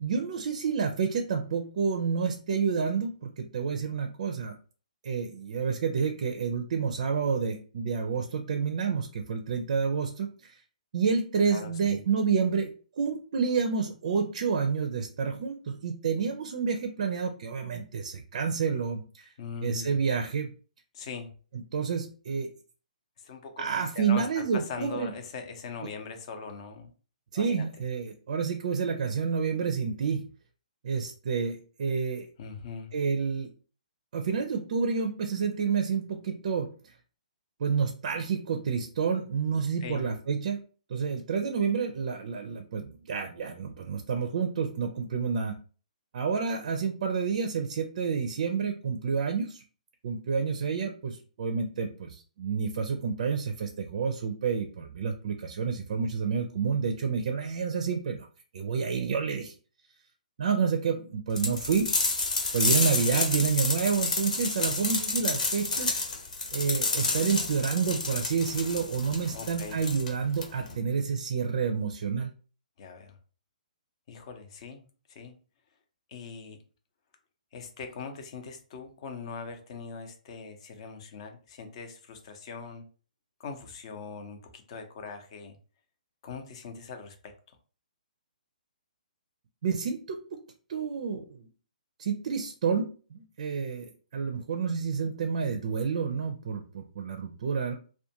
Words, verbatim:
Yo no sé si la fecha tampoco no esté ayudando, porque te voy a decir una cosa, eh, ya ves que te dije que el último sábado de de agosto terminamos, que fue el treinta de agosto, y el Claro, tres de sí. noviembre cumplíamos ocho años de estar juntos, y teníamos un viaje planeado que obviamente se canceló ese Mm, viaje. sí. Entonces, eh, Está un poco a triste, ¿no? finales Estar de pasando octubre ese ese noviembre solo, ¿no? sí, Imagínate. eh, ahora sí, como dice la canción Noviembre sin ti. Este, eh, Ujú. el a finales de octubre yo empecé a sentirme así un poquito, pues, nostálgico, tristón, no sé si por Sí. la fecha. Entonces, el tres de noviembre, la la la pues, ya ya no, pues, no estamos juntos, no cumplimos nada. Ahora, hace un par de días, el siete de diciembre, cumplió años, cumplió años ella, pues, obviamente, pues, ni fue a su cumpleaños, se festejó, supe y por vi las publicaciones y fueron muchos amigos en común. De hecho, me dijeron: "Eh, no seas simple", "No, que voy a ir yo", le dije. No, que no sé qué, pues no fui, pues viene Navidad, viene Año Nuevo, entonces a lo mejor no sé si las fechas eh, están empeorando, por así decirlo, o no me están Okey, ayudando a tener ese cierre emocional. ya veo. Híjole, sí, sí. Y, este, ¿cómo te sientes tú con no haber tenido este cierre emocional? ¿Sientes frustración, confusión, un poquito de coraje? ¿Cómo te sientes al respecto? Me siento un poquito, sí, tristón, eh, a lo mejor no sé si es un tema de duelo, ¿no? Por, por, por la ruptura.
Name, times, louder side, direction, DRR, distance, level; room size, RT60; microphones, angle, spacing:
voice 1, 0.0-4.6 5.0-10.6 10.9-12.7 13.0-19.3 19.6-20.5 21.7-22.5 23.6-25.1 27.3-30.3 30.8-32.3 32.9-33.5 34.1-36.7 37.6-40.6 40.9-45.6 46.1-49.6 50.0-58.3 58.5-59.5 60.4-61.9 62.5-66.0 66.5-72.3 89.6-90.4 90.7-91.5 92.0-97.7, right 6 dB, 55° right, 5 dB, 0.4 m, -29 dB
voice 2, 11.5-12.0 19.4-20.0 20.9-21.3 23.2-23.6 23.9-26.9 27.3-27.6 32.4-32.9 39.8-40.1 69.3-69.8 72.8-73.2 74.1-75.3 76.1-76.6 77.5-82.8 83.4-85.6 86.2-87.3, left 5 dB, 45° left, 6 dB, 0.6 m, -41 dB
sound 1, 61.4-70.8, left 3 dB, 65° left, 1.0 m, -30 dB
2.4 x 2.2 x 2.8 m, 0.38 s
figure-of-eight pair, 135°, 5 cm